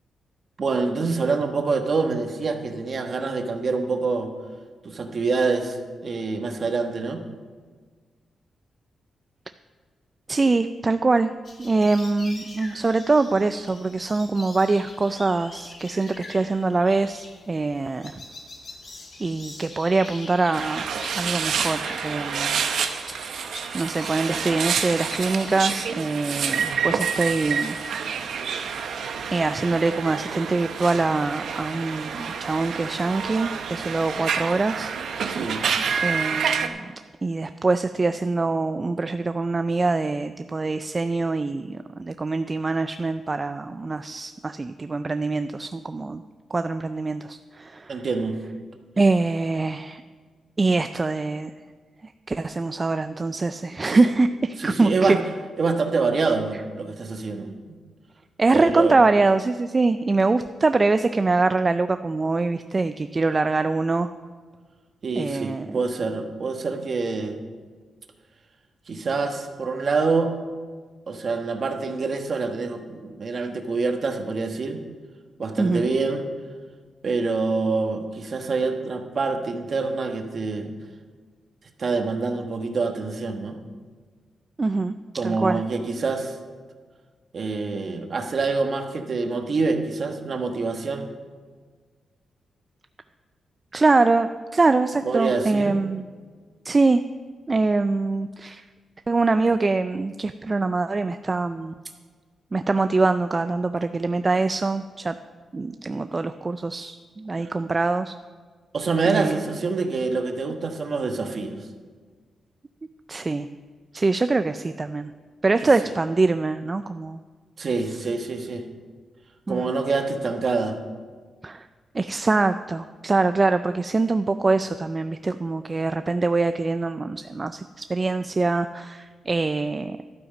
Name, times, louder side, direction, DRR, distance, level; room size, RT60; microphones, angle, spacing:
voice 1, 0.6-4.3 4.8-7.2 35.3-35.7 47.9-48.4 53.9-54.0 54.6-55.2 55.6-57.5 58.5-59.0 65.0-67.4 68.9-70.3 71.1-74.8 75.4-76.2 77.0-80.7 81.8-83.6 85.2-86.4 87.3-91.1 95.0-95.8 107.4-107.5 108.7-111.6 117.6-118.7 119.5-120.8, right 4 dB, 45° right, 5 dB, 1.2 m, -26 dB
voice 2, 10.3-11.3 11.6-18.1 19.2-20.8 21.1-22.6 23.3-27.8 28.8-34.9 36.0-36.9 37.2-46.2 46.5-48.1 49.0-50.0 50.6-51.5 52.0-55.2 58.4-64.1 65.1-65.8 75.6-75.9 84.6-84.9 85.2-85.6 93.7-96.0 96.6-97.0 97.5-98.6 99.1-101.7 102.5-105.1 105.5-108.1 109.0-109.5 113.1-113.5 113.9-115.1 115.4-117.2 119.5-119.7 121.4-121.7 121.9-130.0, right 3 dB, 25° right, 10 dB, 0.3 m, -24 dB
sound 1, 11.4-25.9, left 2 dB, 45° left, 1.9 m, -43 dB
sound 2, 20.5-36.7, right 6 dB, 75° right, 0.8 m, -28 dB
12.0 x 8.8 x 5.3 m, 1.5 s
cardioid pair, 120°, 0 cm